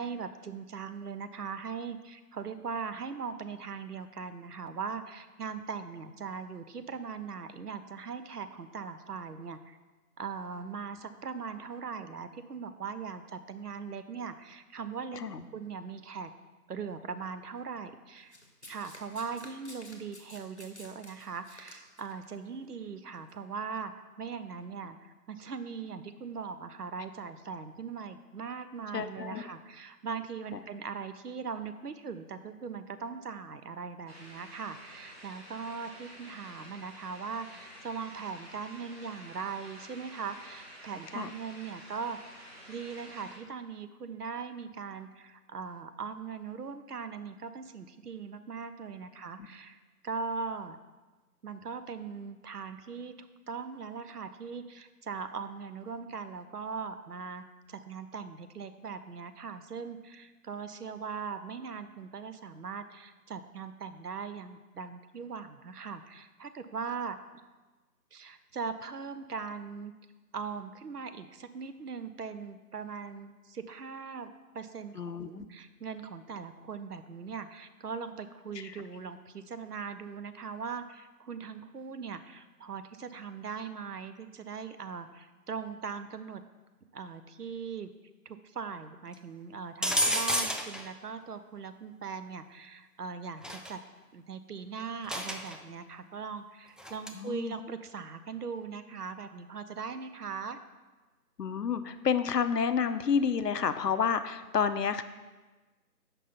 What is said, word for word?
ให้แบบจริงจังเลยนะคะให้เขาเรียกว่าให้มองไปในทางเดียวกันน่ะค่ะว่างานแต่งเนี่ยจะอยู่ที่ประมาณไหนอยากจะให้แขกของแต่ละฝ่ายเนี่ยเอ่อมาสักประมาณเท่าไรแล้วที่คุณบอกว่าอยากจัดเป็นงานเล็กเนี่ยคำว่าเล็กของคุณเนี่ยมีแขกเหลือประมาณเท่าไรค่ะเพราะว่ายิ่งลง detail เยอะๆอะนะคะอ่าจะยิ่งดีค่ะเพราะว่าไม่อย่างนั้นเนี่ยมันจะมีอย่างที่คุณบอกอะค่ะรายจ่ายแฝงขึ้นมาอีกมากมาใช่ยเลยล่ะค่ะบางทีมันเป็นอะไรที่เรานึกไม่ถึงแต่ก็คือมันก็ต้องจ่ายอะไรแบบเนี้ยค่ะแล้วก็ที่คุณถามอะนะคะว่าจะวางแผนการเงินอย่างไรใช่ไหมคะแผนการเงิค่ะนเนี่ยก็ดีเลยค่ะที่ตอนนี้คุณได้มีการเอ่อออมเงินร่วมกันอันนี้ก็เป็นสิ่งที่ดีมากๆเลยนะคะก็มันก็เป็นทางที่ถูกต้องแล้วล่ะค่ะที่จะออมเงินร่วมกันแล้วก็มาจัดงานแต่งเล็กๆแบบเนี้ยค่ะซึ่งก็เชื่อว่าไม่นานคุณก็จะสามารถจัดงานแต่งได้อย่างดังที่หวังอะค่ะถ้าเกิดว่าจะเพิ่มการออมขึ้นมาอีกสักนิดหนึ่งเป็นประมาณสิบห้าเปอร์เซ็นต์อืของมเงินของแต่ละคนแบบนี้เนี่ยก็ลองไปคุยดูลองพิจารณาดูนะคะว่าคุณทั้งคู่เนี่ยพอที่จะทำได้ไหมซึ่งจะได้อ่าตรงตามกำหนดเอ่อที่ทุกฝ่ายหมายถึงเอ่อทั้งที่บ้านคุณแล้วก็ตัวคุณและคุณแฟนเนี่ยเอ่ออยากจะจัดในปีหน้าอะไรแบบเนี้ยค่ะก็ลองลองคุยลองปรึกษากันดูนะคะแบบนี้พอจะได้ไหมคะอืมเป็นคำแนะนำที่ดีเลยค่ะเพราะว่าตอนเนี้ย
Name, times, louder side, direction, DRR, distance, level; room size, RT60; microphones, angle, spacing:
voice 1, 0.0-9.8 10.2-16.3 16.7-18.3 18.7-23.9 24.2-42.2 42.7-50.8 51.4-67.2 68.1-69.9 70.3-86.4 86.9-87.9 88.3-93.8 94.1-100.6, right 5 dB, 75° right, 10 dB, 0.6 m, -40 dB
Domestic sounds home sounds, 18.3-22.2 23.1-23.3, left 1 dB, 45° left, 0.9 m, -51 dB
voice 2, 28.9-29.4 30.5-30.6 41.1-41.3 49.4-49.5 75.0-75.5 97.1-97.5 101.4-105.0, left 6 dB, 80° left, 11 dB, 0.6 m, -30 dB
sound 1, 34.1-43.4, equal, 40° right, 1.1 m, -50 dB
sound 2, 89.8-90.8 93.4-93.7 95.1-95.6 96.8-97.1, equal, ahead, 0.3 m, -30 dB
5.3 x 4.1 x 5.6 m, 1.2 s
figure-of-eight pair, 170°, 47 cm